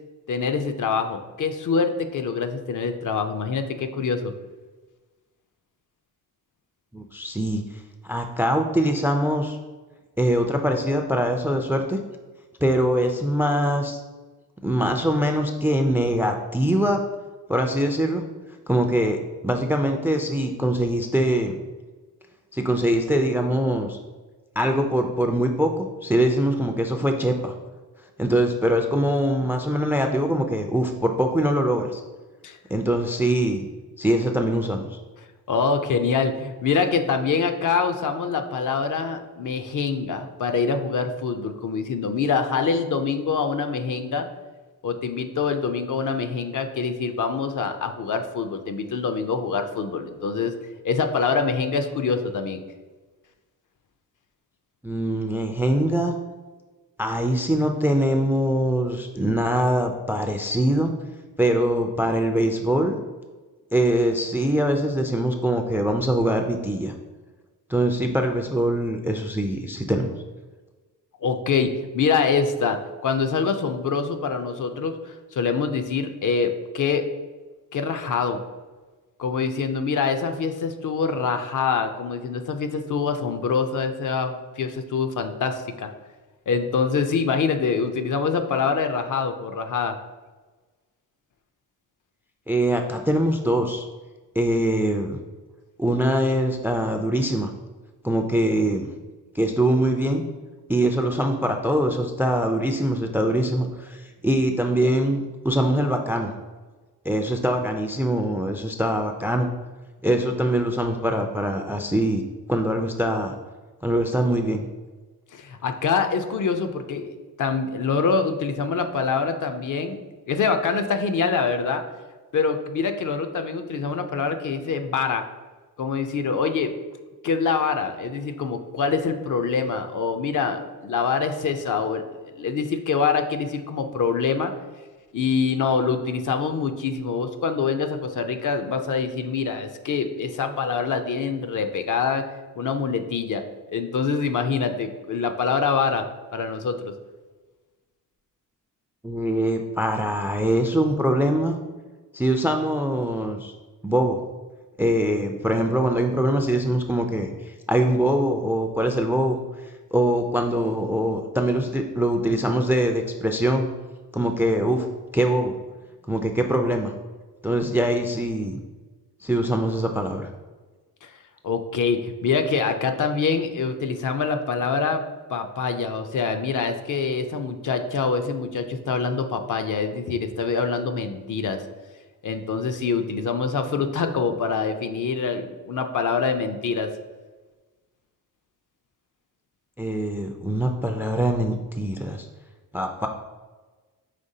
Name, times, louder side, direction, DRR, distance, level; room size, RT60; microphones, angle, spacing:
voice 1, 0.3-4.3 32.4-32.6 35.5-44.2 44.8-50.5 50.8-52.6 71.2-77.0 77.7-78.4 79.2-85.9 86.5-90.0 115.3-120.0 120.3-121.8 122.3-125.2 125.8-126.7 127.2-132.0 132.4-134.5 135.1-142.2 142.6-143.4 143.7-146.0 146.3-146.9 171.0-171.1 171.4-175.0 175.3-181.6 182.2-186.9, left 5 dB, 55° left, 7 dB, 0.5 m, -25 dB
voice 2, 6.9-7.6 8.1-9.6 10.2-12.0 12.6-14.0 14.6-17.0 17.5-18.2 18.7-21.5 22.5-24.0 24.6-27.5 28.2-32.0 32.7-33.6 34.0-34.8 54.8-56.1 57.0-60.9 61.4-63.0 63.7-66.9 67.7-70.1 92.5-93.9 94.4-95.2 95.8-97.5 98.0-98.9 99.3-100.2 100.7-106.3 107.1-109.5 110.0-112.2 112.5-113.4 113.8-114.6 149.0-151.6 152.1-153.5 153.8-154.2 154.8-157.3 157.7-159.4 159.9-163.7 164.1-164.9 165.1-165.5 166.1-166.9 167.4-168.6 169.2-170.3 189.8-192.2 192.7-193.1, right 1 dB, 5° right, 4 dB, 0.3 m, -23 dB
5.1 x 3.1 x 2.7 m, 1.3 s
cardioid pair, 80°, 39 cm